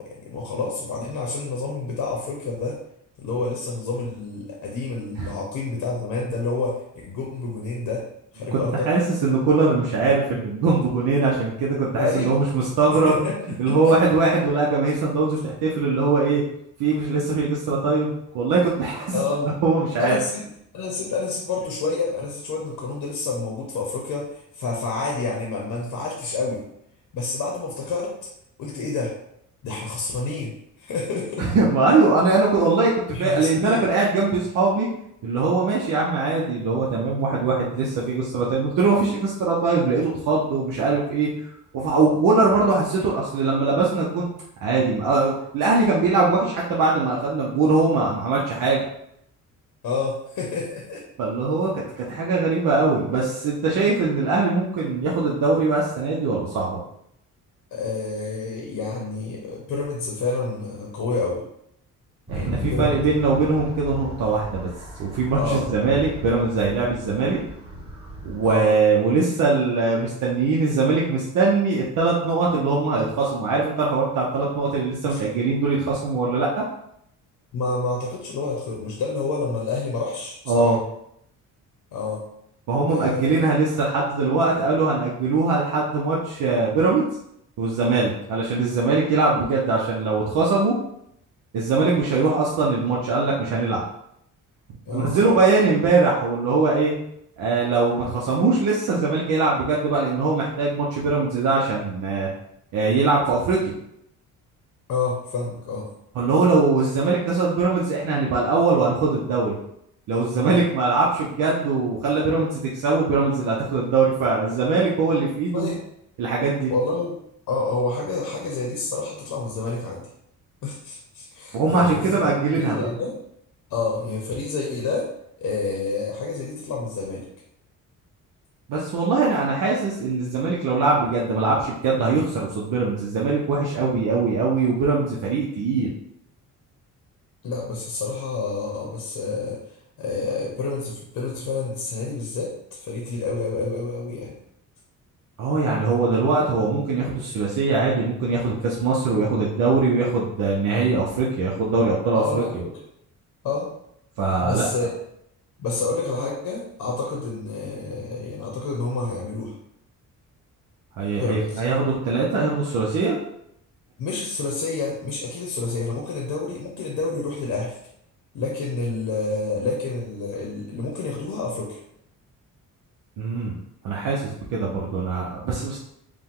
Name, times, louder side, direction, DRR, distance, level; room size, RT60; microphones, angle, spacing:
voice 1, 0.0-2.8 3.2-8.1 8.3-8.9 12.0-12.4 12.9-14.0 19.1-19.5 20.0-20.5 20.7-26.6 27.1-28.2 28.6-29.2 29.6-31.5 33.1-33.8 49.8-51.0 57.7-61.4 62.3-63.2 65.3-65.7 68.4-68.7 75.0-75.3 77.5-80.7 81.9-82.2 82.9-83.3 94.9-95.2 104.9-105.9 110.3-110.6 115.5-115.8 116.7-117.1 117.5-120.1 120.6-122.1 122.6-123.1 123.7-125.1 125.4-127.3 137.4-139.6 140.0-144.3 152.1-152.8 153.4-153.7 154.4-154.9 155.6-159.5 161.2-161.6 164.0-167.8 168.3-171.8, left 4 dB, 70° left, -1 dB, 0.9 m, -28 dB
voice 2, 8.9-13.2 13.6-16.4 16.8-19.2 19.6-20.2 31.4-34.9 35.2-41.3 41.7-44.3 44.6-48.8 51.2-56.8 62.3-64.7 65.0-67.4 68.2-76.6 80.5-80.8 82.7-87.1 87.6-90.8 91.5-93.8 94.9-96.9 97.4-102.3 102.7-103.7 106.1-109.5 110.1-115.7 116.2-116.7 121.5-122.9 128.7-135.9 145.4-152.4 154.2-154.7 161.0-163.2 173.2-173.6 173.8-175.8, right 3 dB, 75° right, -4 dB, 0.9 m, -21 dB
sound 1, 62.3-68.5, right 1 dB, 15° right, 1.1 m, -35 dB
4.9 x 2.4 x 3.7 m, 0.74 s
cardioid pair, 140°, 33 cm